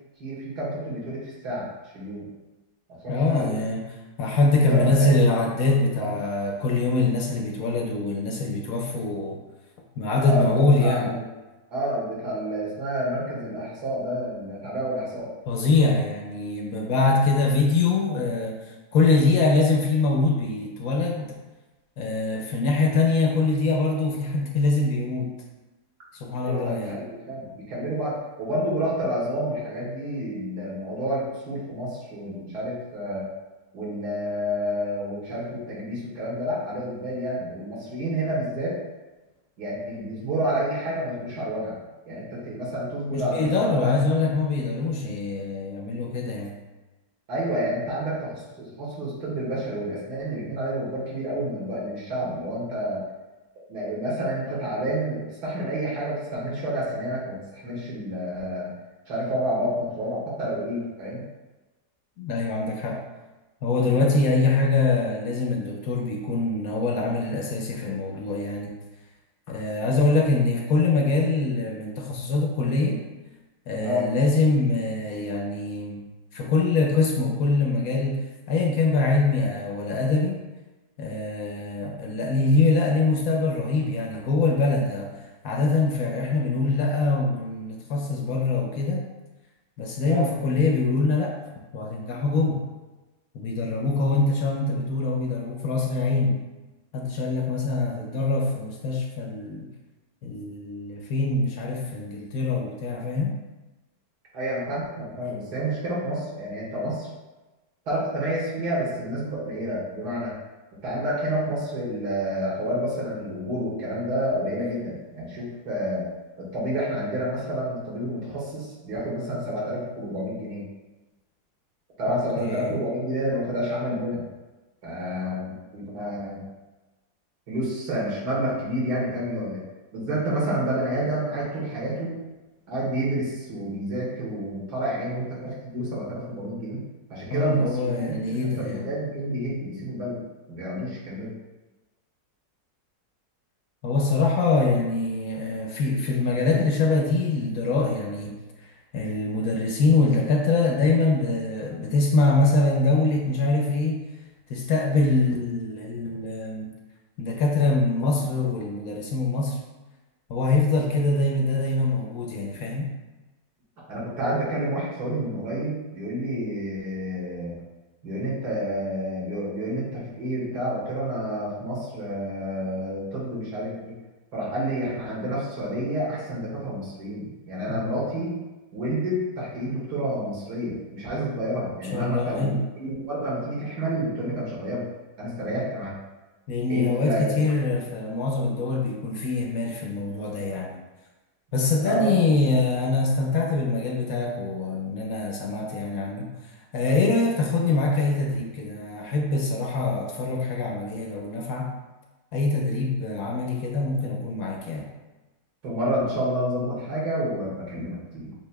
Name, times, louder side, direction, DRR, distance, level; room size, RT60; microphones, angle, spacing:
voice 1, 0.2-1.7 1.9-2.3 3.0-3.5 4.6-5.1 6.0-6.1 10.2-11.2 11.7-15.3 26.4-33.3 33.7-38.8 39.6-41.8 42.1-43.9 47.3-53.0 53.7-58.7 59.1-61.2 73.8-74.1 90.1-90.3 104.3-107.1 107.9-110.3 110.8-116.1 116.4-120.7 122.0-124.2 124.8-126.4 127.5-129.6 129.9-132.2 132.7-136.8 137.1-138.2 138.5-140.2 140.5-141.3 163.9-167.6 168.0-173.9 174.3-178.3 178.7-184.8 185.2-185.9 186.7-187.5 191.8-192.1 205.6-208.3, equal, 75° right, -6 dB, 1.9 m, -29 dB
voice 2, 3.1-3.9 4.2-9.4 10.0-11.1 15.5-18.6 18.9-21.3 22.0-25.3 26.2-27.0 43.1-46.5 62.2-63.0 63.6-68.7 69.5-73.1 73.7-76.0 76.3-80.4 81.0-85.1 85.4-89.0 89.8-91.3 91.7-92.6 93.3-96.4 96.9-99.7 100.2-103.4 122.4-122.7 137.3-138.9 143.8-148.3 148.9-154.0 154.5-156.7 157.2-159.6 160.3-162.9 177.7-177.9 181.9-182.6 186.5-190.8 191.5-196.3 196.7-201.7 202.3-204.9, left 3 dB, 70° left, 0 dB, 0.9 m, -24 dB
7.3 x 2.8 x 2.2 m, 1.1 s
omnidirectional pair, 1.7 m